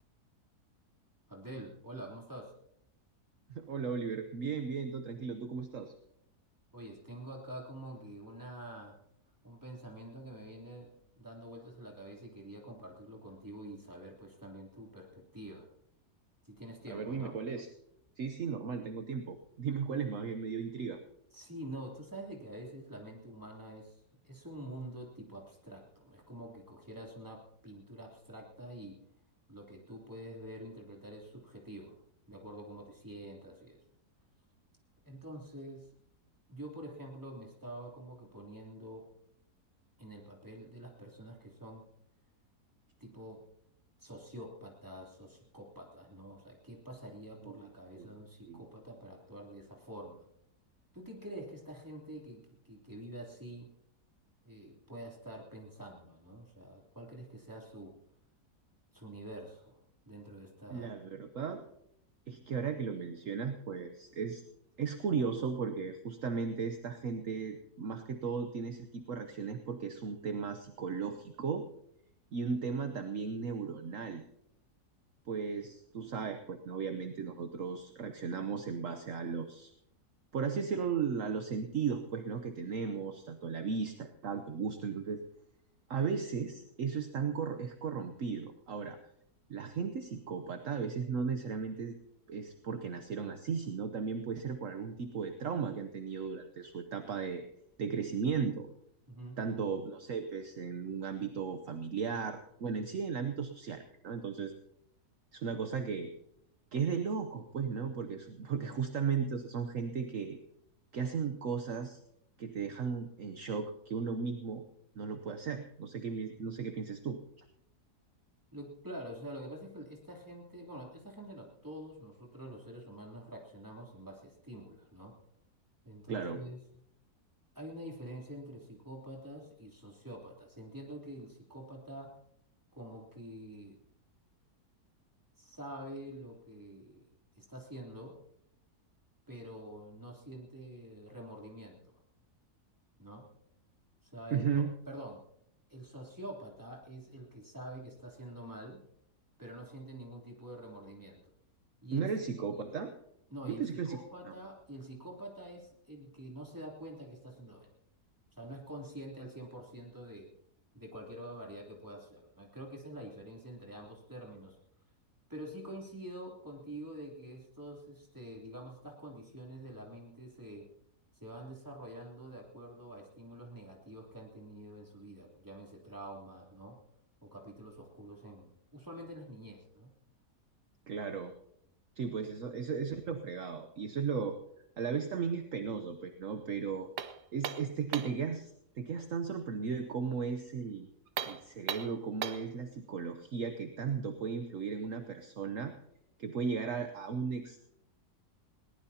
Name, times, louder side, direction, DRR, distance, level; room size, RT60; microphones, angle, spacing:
voice 1, 1.3-2.5 6.7-9.0 9.4-10.9 11.2-15.7 16.4-17.4 21.3-29.0 29.5-32.0 32.3-33.8 35.0-35.9 36.5-39.1 40.0-41.8 43.0-43.4 44.0-50.2 50.9-53.7 54.4-57.9 58.9-60.9 99.1-99.4 118.5-125.1 125.8-126.6 127.5-132.1 132.7-133.8 135.4-137.1 137.3-138.2 139.3-141.9 143.0-143.3 144.0-145.2 145.7-148.8 149.4-151.2 151.8-152.1 153.3-157.7 158.4-160.3 160.7-164.6 165.3-170.7 171.1-176.8 177.2-179.9 182.2-182.3, right 1 dB, 10° right, -2 dB, 3.1 m, -47 dB
voice 2, 3.5-5.9 16.9-17.7 18.2-21.0 47.4-48.1 48.4-48.6 60.7-61.6 62.3-64.4 64.8-71.6 72.3-74.2 75.3-79.7 80.3-85.2 85.9-89.0 89.5-91.9 92.3-97.4 97.8-98.7 99.4-104.5 105.3-106.1 106.7-110.4 110.9-112.0 112.4-114.6 115.0-117.4 126.1-126.4 144.3-144.7 151.9-152.9 153.4-154.0 180.9-181.3 182.0-184.4 184.8-186.9 187.3-188.5 188.8-190.9 191.2-195.7 196.2-197.6, right 6 dB, 60° right, 6 dB, 1.2 m, -36 dB
sound 1, 187.0-188.3 191.1-192.5, right 9 dB, 90° right, 1.4 m, -38 dB
21.0 x 18.5 x 2.8 m, 0.74 s
omnidirectional pair, 1.7 m